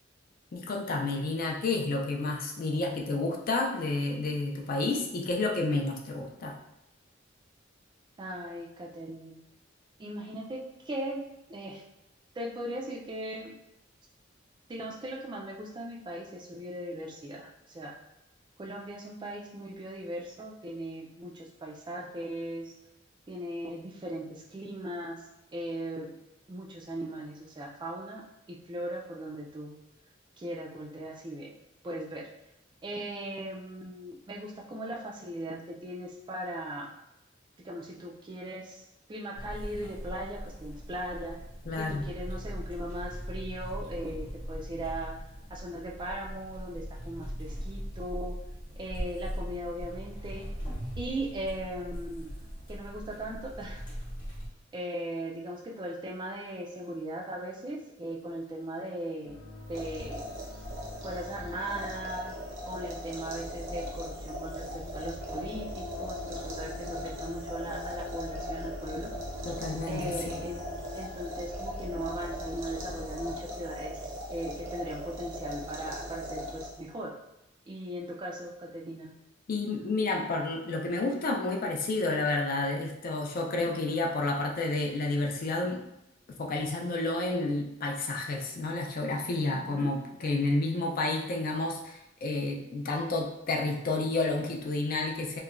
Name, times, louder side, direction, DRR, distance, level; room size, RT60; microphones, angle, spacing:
voice 1, 0.5-6.5 41.7-42.1 69.4-70.4 79.5-85.8 86.4-95.4, left 2 dB, 50° left, 1 dB, 0.4 m, -30 dB
voice 2, 8.2-9.4 10.0-11.2 11.5-11.8 12.4-13.5 14.7-18.0 18.6-22.7 23.3-25.2 25.5-26.1 26.5-29.8 30.4-31.5 31.8-32.3 32.8-36.9 37.6-38.8 39.1-41.4 41.8-48.4 48.8-50.5 51.0-52.3 52.7-53.9 54.7-59.4 59.7-60.2 61.0-62.3 62.7-69.1 69.8-70.6 70.9-77.1 77.7-79.1 89.5-89.9, right 1 dB, 25° right, -1 dB, 0.3 m, -38 dB
sound 1, 39.3-54.5, equal, 25° left, 0.9 m, -40 dB
sound 2, 59.2-73.3, left 2 dB, 85° left, 0.7 m, -44 dB
Boiling Liquid, 59.6-77.0, equal, 85° right, 0.7 m, -40 dB
2.9 x 2.1 x 2.4 m, 0.88 s
head